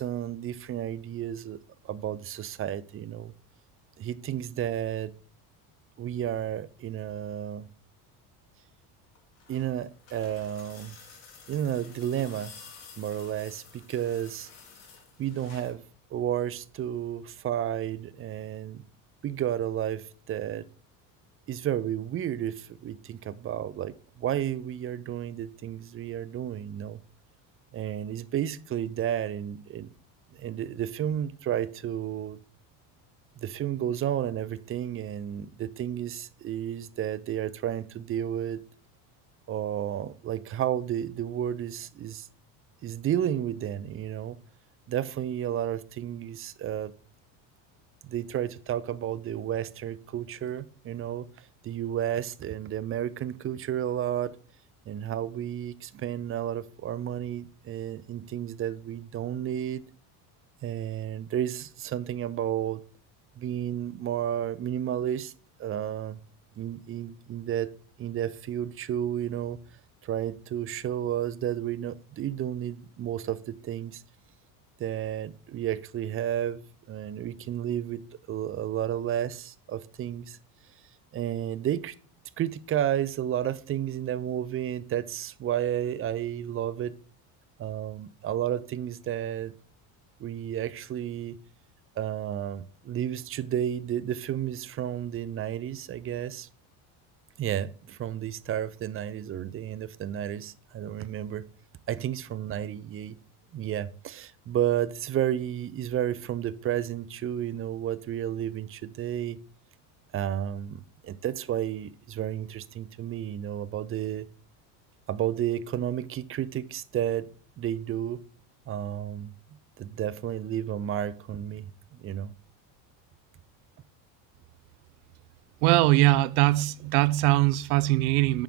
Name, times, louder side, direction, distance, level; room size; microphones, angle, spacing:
voice 1, 0.0-1.6 1.8-3.3 4.0-5.1 6.0-7.7 9.5-11.0 11.5-12.5 13.0-14.5 15.2-15.8 16.1-18.8 19.2-20.6 21.5-27.0 27.7-29.9 30.3-32.4 33.4-38.6 39.5-42.3 42.8-44.4 44.9-46.9 48.0-54.4 54.9-59.8 60.6-62.8 63.4-65.3 65.6-66.2 66.6-67.7 68.0-69.6 70.0-74.0 74.8-78.0 78.3-80.4 81.1-81.9 82.4-87.0 87.6-89.5 90.2-91.4 92.0-96.5 97.4-101.5 101.9-103.2 103.5-109.4 110.1-114.3 115.1-117.3 117.6-118.2 118.7-119.3 119.8-121.7 122.0-122.3, right 10 dB, 30° right, 0.5 m, -32 dB
sound 1, 9.0-15.8 17.1-17.2, left 5 dB, 65° left, 3.0 m, -51 dB
voice 2, 125.6-128.4, right 17 dB, 80° right, 0.6 m, -21 dB
8.9 x 6.0 x 3.6 m
supercardioid pair, 110°, 45 cm